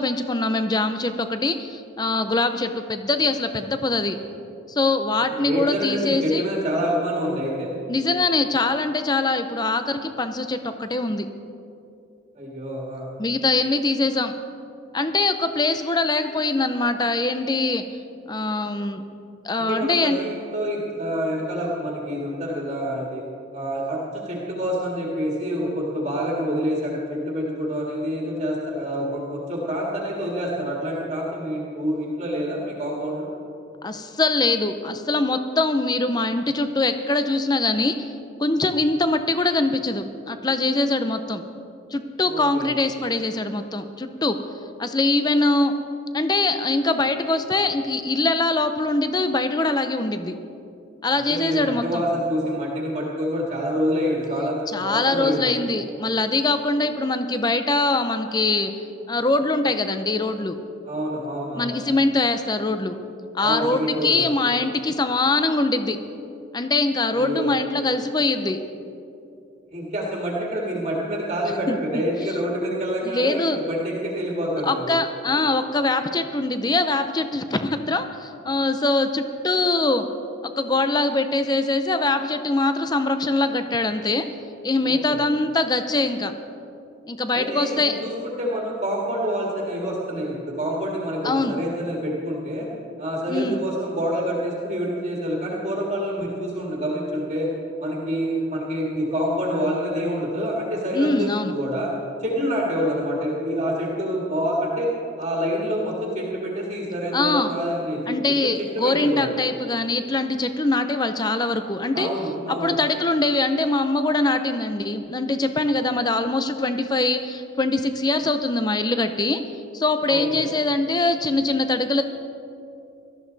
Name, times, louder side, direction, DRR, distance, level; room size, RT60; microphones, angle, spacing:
voice 1, 0.0-4.2 4.7-6.5 7.9-11.3 13.2-14.3 14.9-17.8 18.3-19.0 19.4-20.2 33.8-38.1 38.4-41.4 41.9-44.4 44.8-45.7 46.1-50.4 51.0-52.0 54.7-58.7 59.1-60.6 61.6-63.0 63.3-66.0 66.5-68.6 71.7-72.0 73.0-73.6 74.6-80.1 80.4-84.3 84.6-86.3 87.1-88.0 91.2-91.6 93.3-93.6 100.9-101.5 107.1-107.5 108.1-112.1 112.5-119.4 119.7-122.0, left 2 dB, 20° left, 9 dB, 0.6 m, -23 dB
voice 2, 5.4-7.7 12.4-13.1 19.6-23.2 23.5-33.3 42.2-42.7 51.3-54.5 54.8-55.4 60.8-61.7 63.4-64.2 67.1-67.5 69.7-75.0 84.9-85.2 87.3-92.7 93.0-97.5 97.8-101.9 102.2-104.9 105.2-108.1 108.4-108.5 108.7-109.4 111.9-112.8 120.1-120.5, equal, 35° right, -3 dB, 2.0 m, -27 dB
18.0 x 13.0 x 4.0 m, 2.7 s
head